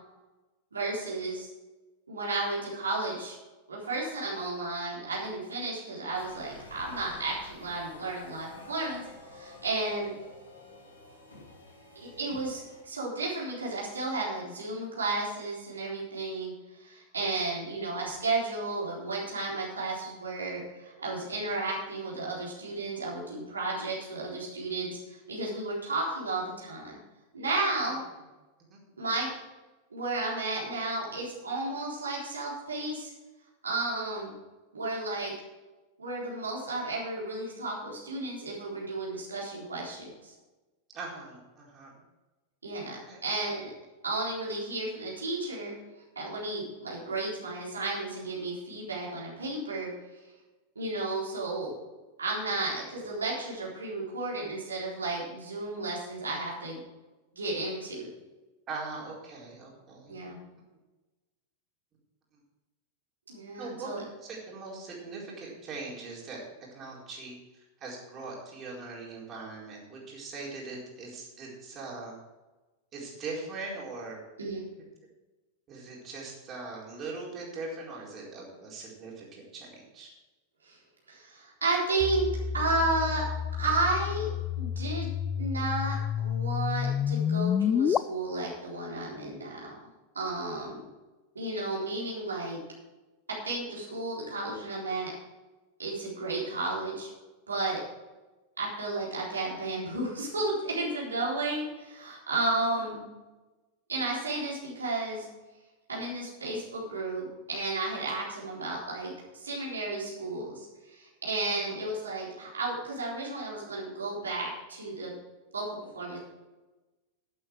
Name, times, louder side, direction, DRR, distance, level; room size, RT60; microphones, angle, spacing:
voice 1, 0.7-1.5 2.1-3.4 3.7-9.0 9.3-10.1 12.0-26.9 27.3-28.0 29.0-29.3 29.9-33.1 33.6-34.4 34.7-35.3 36.0-40.3 42.6-43.7 44.0-45.7 46.2-49.9 50.8-51.7 52.2-56.8 57.3-58.1 60.1-60.4 63.3-64.0 74.4-74.7 80.6-80.8 81.1-82.3 82.5-83.3 83.6-84.3 84.6-85.1 85.4-89.7 90.1-90.8 91.3-92.6 93.3-95.1 95.8-97.1 97.5-97.8 98.6-103.1 103.9-105.3 105.9-115.1 115.5-116.2, right 2 dB, 75° right, -4 dB, 3.9 m, -33 dB
sound 1, 6.1-12.9, left 2 dB, 75° left, 3.7 m, -50 dB
voice 2, 40.9-41.9 43.1-43.2 52.5-52.7 58.7-60.1 63.5-63.9 64.2-66.4 66.7-67.3 67.8-72.2 72.9-74.2 75.7-80.1 111.5-111.8, right 3 dB, 30° right, -3 dB, 4.3 m, -41 dB
sound 2, 82.0-88.0, left 8 dB, 25° left, 0.3 m, -30 dB
11.5 x 11.0 x 4.7 m, 1.1 s
figure-of-eight pair, 90°, 0 cm